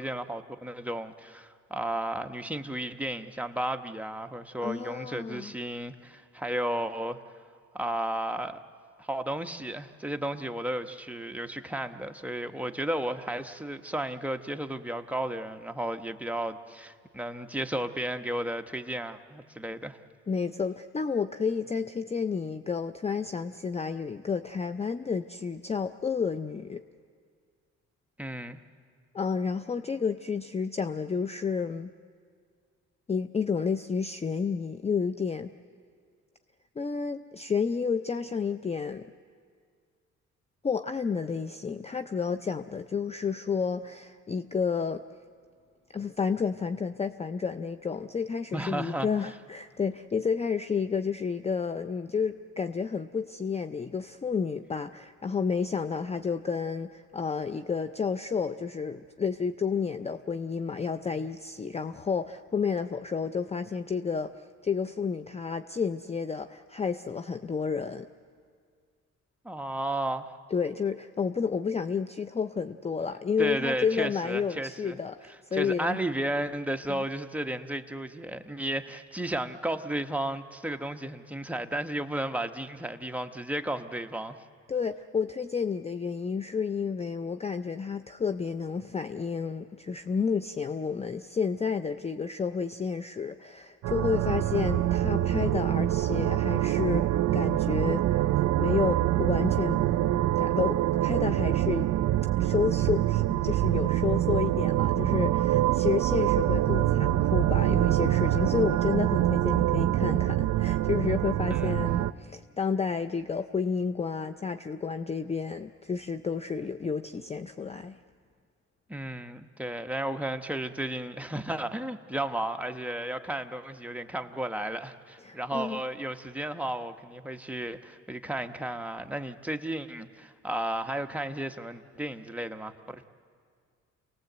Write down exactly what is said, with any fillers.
见了好多那种啊、女性主义电影，像芭比啊，或者说勇者之哦，心，还有啊、好东西，这些东西我都有去有去看的，所以我觉得我还是算一个接受度比较高的人，然后也比较能接受别人给我的推荐啊之类的。没错。那我可以再推荐你一个，我突然想起来有一个台湾的剧叫《恶女》。嗯嗯，然后这个剧其实讲的就是一一种类似于悬疑，又有一点，嗯，悬疑又加上一点破案的类型。它主要讲的就是说一个呃反转、反转再反转那种。最开始是一个，对，你最开始是一个，就是一个你就是感觉很不起眼的一个妇女吧，然后没想到她就跟呃一个教授，就是类似于中年的婚姻嘛，要在一起，然后后面的时候就发现这个这个妇女她间接的害死了很多人。哦，对，就是我不能，我不想给你剧透很多啦，因为它对对，真的确实蛮有确实趣的，所确实，以，安利别人的时候就是这点最纠结。你既想告诉对方这个东西很精彩，但是又不能把精彩的地方直接告诉对方。对，我推荐你的原因是因为我感觉它特别能反映，就是目前我们现在的这个社会现实，就会发现他拍的，而且还是感觉没有完全，都拍的还是收缩，就是有收缩一点了，就是其实现实会更残酷吧，有一些事情，所以我真的很推荐你可以看看，就是会发现嗯，当代这个婚姻观啊、价值观这边，就是都是有有体现出来。嗯，对，但是我可能确实最近比较忙，而且要看的东西有点看不过来了。然嗯。后有时间的话，我肯定会去会去看一看啊。那你最近啊、还有看一些什么电影之类的吗？或者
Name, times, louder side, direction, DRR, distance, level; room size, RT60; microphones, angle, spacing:
voice 1, 0.0-7.2 7.7-8.6 9.0-20.0 28.2-28.6 48.5-49.1 69.4-70.3 73.4-75.0 75.5-84.4 111.5-111.8 118.9-132.7, right 1 dB, 5° right, 6 dB, 1.0 m, -33 dB
voice 2, 4.6-5.5 20.3-26.8 29.1-31.9 33.1-35.5 36.8-39.1 40.6-45.0 45.9-68.1 70.5-76.0 76.9-77.0 84.7-97.1 97.3-98.0 98.6-99.8 100.4-101.9 102.4-118.0 125.2-125.8, left 5 dB, 20° left, 11 dB, 0.5 m, -31 dB
sound 1, 93.8-112.1, right 13 dB, 70° right, 0.6 m, -25 dB
28.0 x 19.0 x 8.0 m, 2.1 s
cardioid pair, 90°, 30 cm